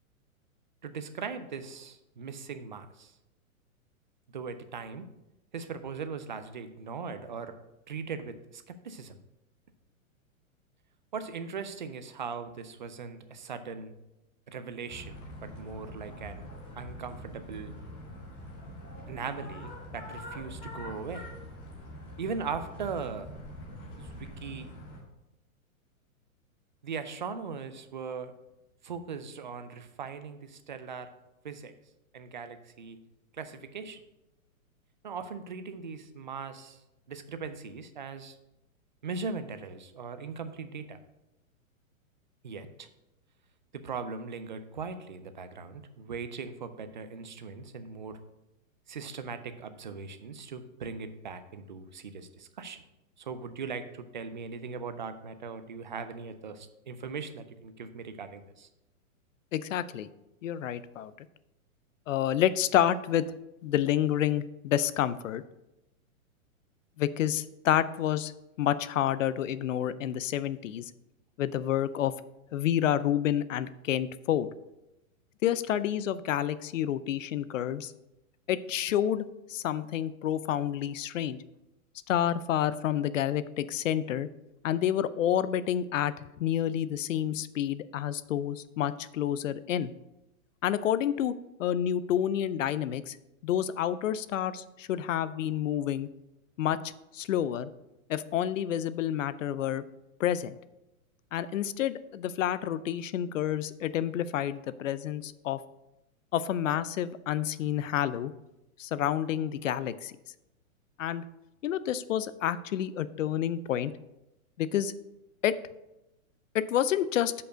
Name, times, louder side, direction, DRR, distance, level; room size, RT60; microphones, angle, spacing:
voice 1, 0.8-3.1 4.3-5.1 5.5-7.6 7.9-9.2 11.1-13.9 14.5-16.5 16.8-17.7 19.1-21.3 22.2-23.3 24.0-24.7 26.8-28.3 28.8-31.1 31.4-31.7 32.1-33.0 33.3-34.0 35.0-36.8 37.1-38.4 39.0-41.0 42.4-42.9 43.7-48.2 48.9-52.8 53.2-58.7, right 5 dB, 35° right, 10 dB, 0.4 m, -39 dB
sound 1, 14.9-25.0, equal, 10° left, 0.8 m, -44 dB
voice 2, 59.5-60.1 60.4-61.1 62.1-63.3 63.6-65.4 67.0-68.3 68.6-70.9 71.4-72.1 72.5-74.5 75.4-77.9 78.5-81.4 82.1-84.3 84.6-86.1 86.4-89.9 90.6-91.3 91.6-93.2 93.4-96.1 96.6-96.8 97.1-97.7 98.1-99.8 100.2-100.5 101.3-105.6 106.3-108.3 108.8-110.1 111.0-111.2 111.6-113.9 114.6-114.9 115.4-115.6 116.5-117.3, left 10 dB, 65° left, 15 dB, 0.5 m, -29 dB
6.7 x 5.3 x 5.0 m, 0.92 s
hypercardioid pair, 170°, 42 cm